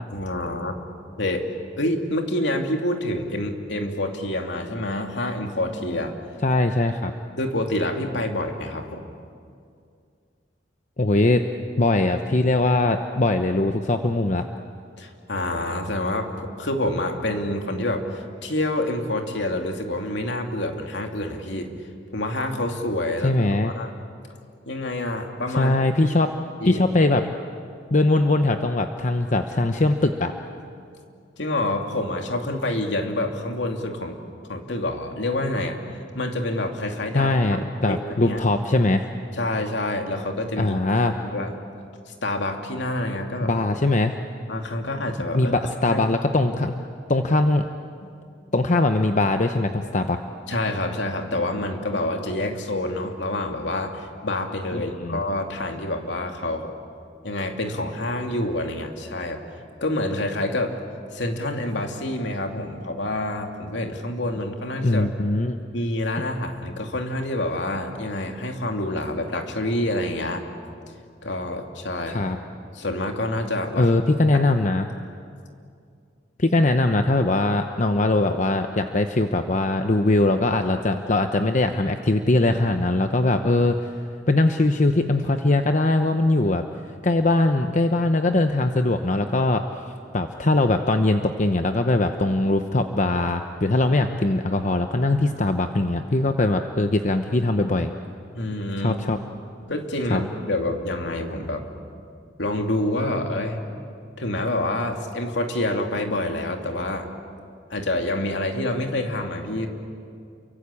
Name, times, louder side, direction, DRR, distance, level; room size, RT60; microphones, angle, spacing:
voice 1, 0.1-1.5 1.8-6.1 7.4-9.1 15.0-21.7 22.1-23.4 23.6-23.9 24.7-26.1 26.6-26.8 30.8-30.9 31.4-34.2 34.5-35.8 36.1-38.4 39.4-40.8 41.0-41.5 42.2-43.6 44.5-45.5 45.9-46.0 48.0-48.1 50.5-56.7 57.2-59.5 59.8-60.8 61.1-65.1 65.7-70.5 71.2-72.3 72.7-73.9 74.3-74.5 98.3-99.0 99.7-101.6 102.4-103.6 104.2-107.1 107.7-109.7, left 1 dB, 75° left, 3 dB, 2.7 m, -27 dB
voice 2, 6.4-7.1 11.0-11.4 11.8-14.5 23.2-23.7 25.5-26.3 26.6-27.2 27.9-30.3 37.1-39.1 40.6-41.1 43.4-44.2 45.3-46.8 47.1-47.6 48.5-50.2 54.7-55.2 64.8-65.6 72.1-72.4 73.8-74.9 76.4-83.9 84.3-86.6 87.0-89.6 90.1-97.9 98.8-99.2 100.1-100.2, left 2 dB, 40° left, 6 dB, 0.9 m, -21 dB
29.0 x 24.0 x 8.5 m, 2.3 s
head